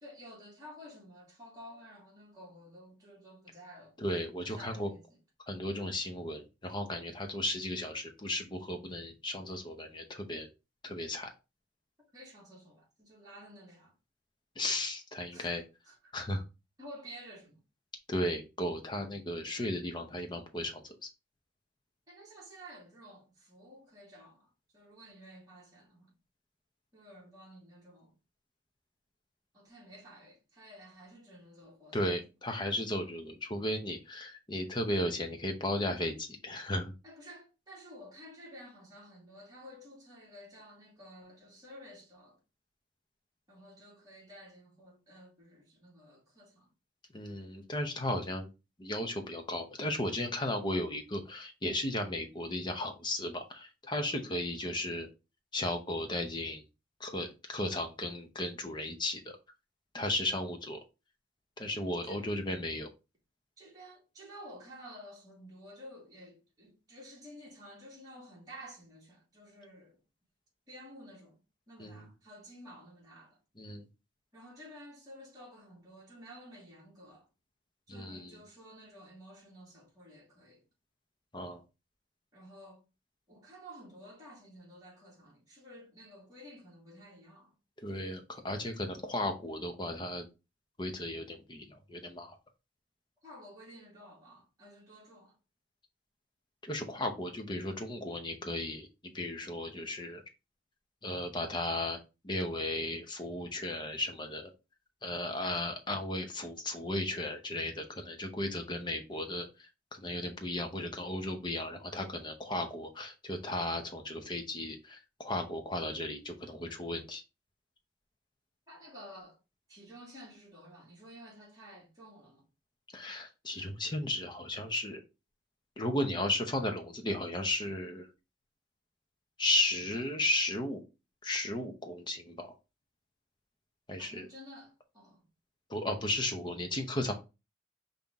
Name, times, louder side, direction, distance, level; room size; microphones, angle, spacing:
voice 1, 0.0-4.0 4.6-5.0 12.1-13.9 15.3-15.5 15.9-16.1 16.8-17.6 22.1-26.1 26.9-28.1 29.5-32.0 37.0-42.4 43.5-46.7 62.0-62.3 63.6-70.0 70.7-71.4 71.7-73.4 74.3-77.3 77.9-80.6 82.3-82.8 83.3-87.6 93.2-95.4 118.7-119.4 119.7-122.4 134.0-135.2, equal, 20° right, 2.2 m, -52 dB
voice 2, 4.0-4.9 5.5-10.5 10.8-11.3 14.6-15.6 16.1-16.4 18.1-21.1 31.9-36.9 47.1-48.5 48.8-55.1 55.5-56.6 57.0-59.4 59.9-60.8 61.6-62.9 71.8-72.1 73.6-73.9 77.9-78.4 81.3-81.6 87.8-90.3 90.8-92.4 96.6-100.2 101.0-104.5 105.0-117.2 122.9-125.0 125.8-128.1 129.4-130.8 131.2-132.5 133.9-134.3 135.7-137.1, left 1 dB, 25° left, 0.8 m, -35 dB
5.6 x 2.7 x 3.5 m
head